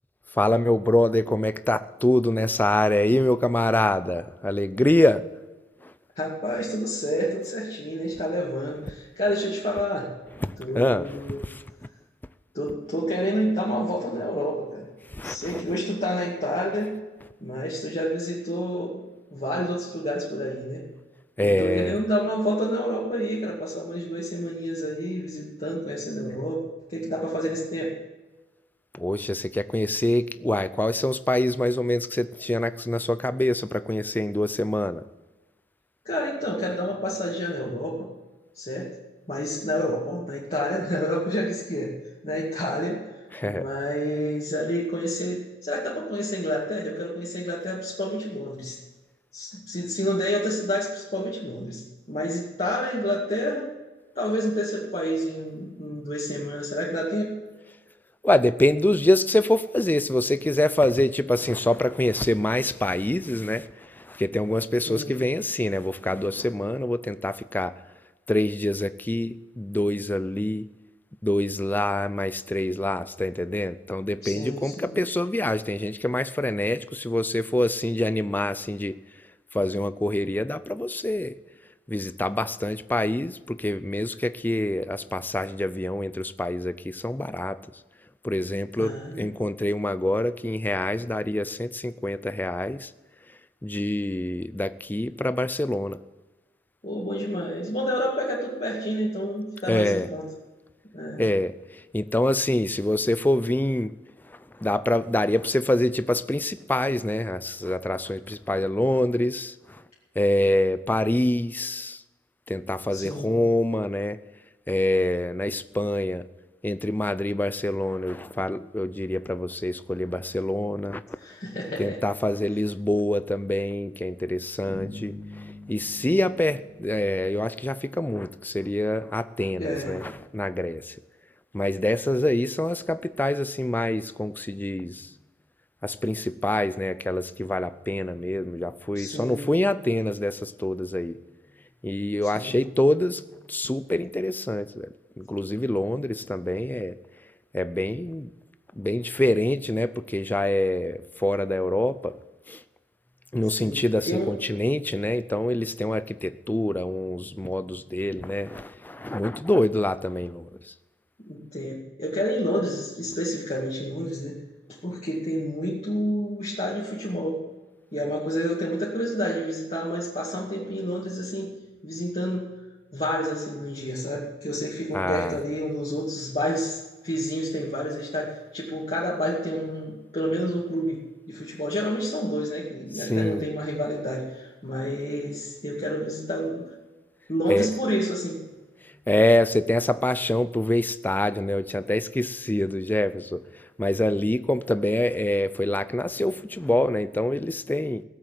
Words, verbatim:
Fala, meu brother, como é que tá tudo nessa área aí, meu camarada? Alegria? Rapaz, tudo certo, tudo certinho, a gente tá levando. Cara, deixa eu te falar. Ah, Tô, tô, tô querendo dar uma volta na Europa, cara. Sei que hoje tu tá na Itália, mas tu já visitou vários outros lugares por aí, né? Eu tô querendo dar uma volta na Europa aí, cara. Passar umas duas semaninhas aí, visitando, conhecendo a Europa. O que que dá pra fazer nesse tempo? poxa, você quer conhecer? Uai, quais são os países mais ou menos que você tinha na, na sua cabeça para conhecer em duas semanas? Cara, então, quero dar uma passadinha na Europa, certo? Mas na Europa, na Itália, na Europa eu já disse que é. Na Itália, mas ali conhecer. Será que dá pra conhecer a Inglaterra? Eu quero conhecer a Inglaterra, principalmente Londres. Se, se não der em outras cidades, principalmente Londres. Mas Itália, Inglaterra, talvez um terceiro país em, em duas semanas. Será que dá tempo? Ué, depende dos dias que você for fazer. Se você quiser fazer, tipo assim, só para conhecer mais países, né? Porque tem algumas pessoas que vêm assim, né? Vou ficar duas semanas, vou tentar ficar três dias aqui, dois ali, dois lá, mais três lá, você tá entendendo? Então depende de Sim, como que a sim. pessoa viaja. Tem gente que é mais frenético. Se você for assim, de animar, assim, de fazer uma correria, dá para você visitar bastante país, porque mesmo que aqui as passagens de avião entre os países aqui são baratas. Por exemplo, eu Ah, encontrei uma agora que em reais daria cento e cinquenta reais de daqui para Barcelona. pô, bom demais. Bom, da Europa é que é tudo pertinho, né? Então fica mais em conta. É. Então, assim, se você for vir, dá pra, daria para você fazer tipo as principais, né? As atrações principais é Londres, é, Paris, tentar fazer Sim. Roma, né? É, na Espanha, entre Madrid e Barcelona, eu, falo- eu diria para você escolher Barcelona, tentar fazer Lisboa também, que é interessante. E se aper... é, eu acho que já fica muito, que seria Atenas, né? É. Na Grécia. Mas dessas aí são as capitais assim mais, como que se diz, as principais, né? Aquelas que vale a pena mesmo. Já fui, só não fui em Sim. Atenas dessas todas aí. E eu achei Sim. todas super interessantes, velho. Inclusive Londres também é, é bem, bem diferente, né? Porque já é fora da Europa, no sentido Sim. assim, Eu, continente, né? Então eles têm uma arquitetura, uns modos dele, né? Muito doido lá também em Londres. Entendo. Eu quero ir em Londres, especificamente em Londres, né? Porque tem muito estádio de futebol. E é uma coisa que eu tenho muita curiosidade de visitar, mas passar um tempinho em Londres, assim, visitando vários, assim, num dia, sabe? Que eu sei que ficam perto Ah, ali, uns dos outros bairros vizinhos tem vários estádios. Tipo, cada bairro tem um, pelo menos um clube de futebol. Geralmente são dois, né? Que até não tem sim. uma rivalidade. Mas eu quero visitar Londres por isso, assim. É, você tem essa paixão por ver estádio, né? Eu tinha até esquecido, Jefferson. Mas ali, como também é, é, foi lá que nasceu o futebol, né? Então eles têm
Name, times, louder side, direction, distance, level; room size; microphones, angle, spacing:
voice 1, 0.3-5.3 5.8-5.9 10.4-11.6 15.1-15.6 21.4-22.0 28.9-35.0 43.3-43.6 58.2-67.8 68.3-70.6 71.2-79.0 79.5-81.3 81.9-87.6 88.2-92.9 93.6-96.0 99.7-100.1 101.2-103.9 104.3-109.8 110.2-112.0 112.5-114.2 114.7-116.3 116.6-121.2 121.8-131.0 131.5-135.1 135.8-141.2 141.8-143.2 143.5-147.0 147.5-148.3 148.8-152.2 152.5-152.6 153.3-160.7 174.9-175.4 182.9-183.4 187.5-187.7 188.8-198.0, left 1 dB, 10° left, 0.4 m, -25 dB
voice 2, 6.2-10.1 10.6-11.4 12.5-14.9 15.2-16.9 17.4-19.0 19.3-20.8 21.4-27.9 36.1-38.1 38.5-39.0 39.3-41.9 42.2-43.0 43.4-48.8 49.3-51.8 52.1-53.7 54.2-57.3 64.9-65.2 74.2-74.9 88.8-89.3 96.8-100.3 100.9-101.3 112.9-113.3 121.2-122.0 129.6-130.0 138.9-139.5 142.2-142.6 153.5-154.3 161.3-164.4 164.8-167.4 167.9-171.5 171.8-172.5 172.9-181.0 181.3-186.7 187.3-188.4, equal, 35° left, 2.2 m, -29 dB
sound 1, 124.7-127.7, left 2 dB, 10° right, 2.7 m, -43 dB
17.5 x 8.0 x 7.5 m
head